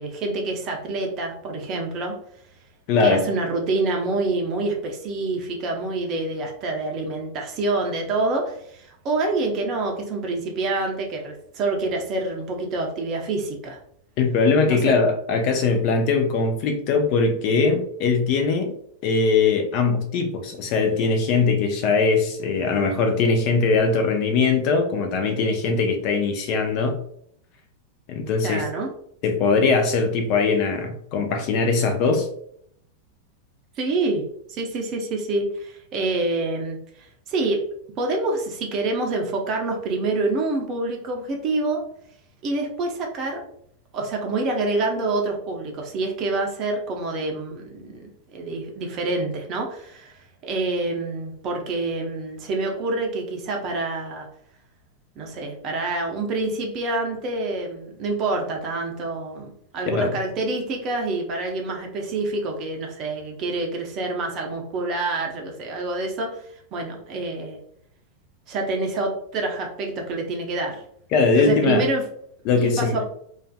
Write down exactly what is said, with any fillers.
gente que es atleta, por ejemplo, claro, que hace una rutina muy, muy específica, muy de, de hasta de alimentación, de todo, o alguien que no, que es un principiante, que solo quiere hacer un poquito de actividad física. El problema es que, Entonces, claro, acá se me plantea un conflicto porque él tiene eh, ambos tipos. O sea, él tiene gente que ya es, eh, a lo mejor tiene gente de alto rendimiento, como también tiene gente que está iniciando. Entonces, claro. se podría hacer tipo ahí una, compaginar esas dos. Sí, sí, sí, sí, sí, sí. Eh, sí, podemos, si queremos, enfocarnos primero en un público objetivo y después sacar, o sea, como ir agregando otros públicos, si es que va a ser como de, de diferentes, ¿no? Eh, porque se me ocurre que quizá para, no sé, para un principiante no importa tanto algunas Claro. características y para alguien más específico que, no sé, que quiere crecer masa muscular, yo qué sé, algo de eso, bueno, eh, ya tenés otros aspectos que le tiene que dar. Claro, de Entonces, última, primero lo que ir paso se, a...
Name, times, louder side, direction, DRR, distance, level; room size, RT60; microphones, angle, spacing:
voice 1, 0.0-2.1 3.0-13.8 14.7-14.9 28.4-28.9 33.8-34.2 34.5-37.6 38.0-41.8 42.4-43.4 43.9-54.3 55.2-67.6 68.5-70.8 71.4-72.0 72.6-73.0, right 2 dB, 35° right, 2 dB, 0.6 m, -27 dB
voice 2, 2.9-3.2 14.2-18.7 19.0-27.0 28.1-28.6 29.2-32.3 59.9-60.1 71.1-71.8 72.5-73.0, left 4 dB, 45° left, 6 dB, 0.5 m, -21 dB
2.5 x 2.3 x 2.2 m, 0.67 s
figure-of-eight pair, 90°, 0 cm